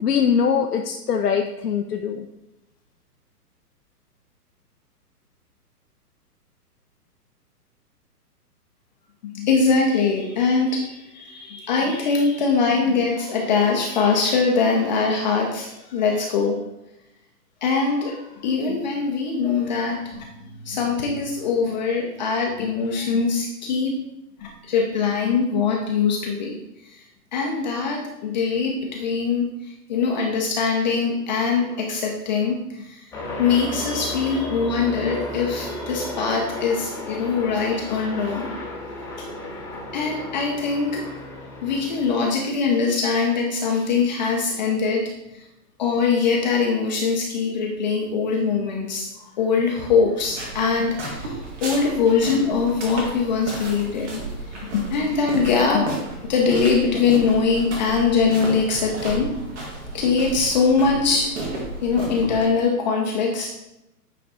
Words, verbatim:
we know it's the right thing to do. Exactly. And I think the mind gets attached faster than our hearts lets go. And even when we know that something is over, our emotions keep replying what used to be. And that delay between, you know, understanding and accepting makes us feel wonder if this path is, you know, right or no. And I think we can logically understand that something has ended, or yet our emotions keep replaying old moments, old hopes, and old version of what we once believed in. And that gap, the delay between knowing and genuinely accepting, creates so much, you know, internal conflicts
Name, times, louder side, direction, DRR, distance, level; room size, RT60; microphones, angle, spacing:
voice 1, 0.0-2.3, left 7 dB, 75° left, 4 dB, 0.6 m, -22 dB
voice 2, 9.3-16.6 17.6-20.3 20.6-24.0 24.4-26.6 27.3-33.0 33.4-38.5 39.2-39.3 39.9-41.0 41.6-45.0 45.3-45.4 45.8-54.2 54.5-56.0 56.3-59.3 59.9-61.3 61.8-63.5, left 5 dB, 30° left, 0 dB, 0.7 m, -22 dB
sound 1, 33.1-42.3, left 1 dB, 5° left, 0.9 m, -34 dB
sound 2, 50.2-62.4, right 2 dB, 45° right, 2.0 m, -33 dB
8.8 x 3.4 x 3.9 m, 0.90 s
figure-of-eight pair, 120°, 47 cm